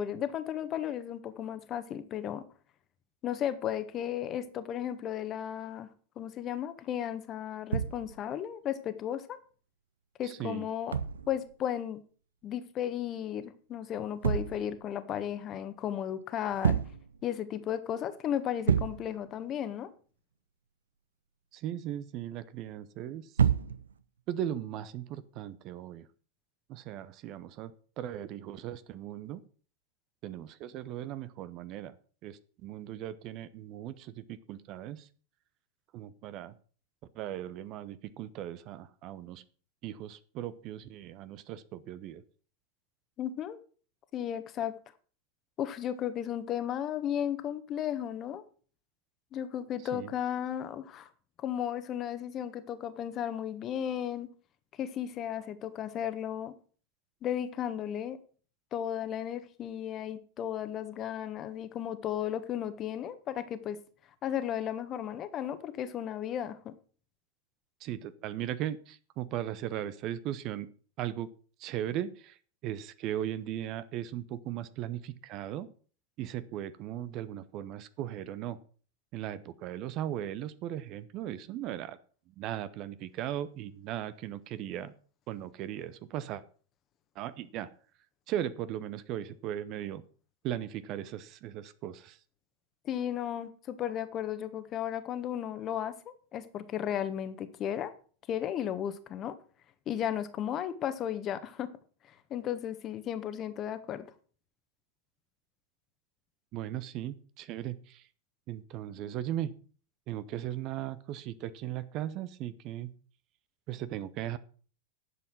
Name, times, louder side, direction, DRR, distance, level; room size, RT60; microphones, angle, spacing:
voice 1, 0.0-2.4 3.2-5.9 6.2-9.4 10.2-11.0 11.3-12.0 12.4-16.8 17.2-19.9 43.2-43.6 44.1-44.7 45.6-48.4 49.3-51.1 51.4-54.3 54.8-56.5 57.2-58.2 58.7-63.8 64.2-66.7 92.8-95.9 96.3-97.9 98.3-99.3 99.9-101.7 102.3-104.1, left 10 dB, 30° left, 12 dB, 1.4 m, -34 dB
sound 1, 7.7-8.3 10.9-11.6 13.9-14.9 16.5-17.2 17.6-17.7 18.1-18.2 18.7-19.3 23.4-24.0 25.2-25.4, right 7 dB, 70° right, 0.6 m, -29 dB
voice 2, 10.2-10.7 21.5-23.3 24.3-26.1 26.7-27.7 28.0-29.4 30.2-31.9 32.2-35.1 35.9-36.5 37.1-39.4 39.8-42.2 49.9-50.1 67.8-70.7 71.0-71.3 71.6-75.7 76.2-78.6 79.1-82.0 82.3-84.9 85.3-86.4 87.1-87.7 88.3-90.0 90.4-92.2 106.5-108.1 108.5-109.5 110.1-112.9 113.7-114.4, right 11 dB, 40° right, 15 dB, 0.8 m, -38 dB
11.0 x 7.8 x 6.1 m, 0.41 s
figure-of-eight pair, 90°, 0 cm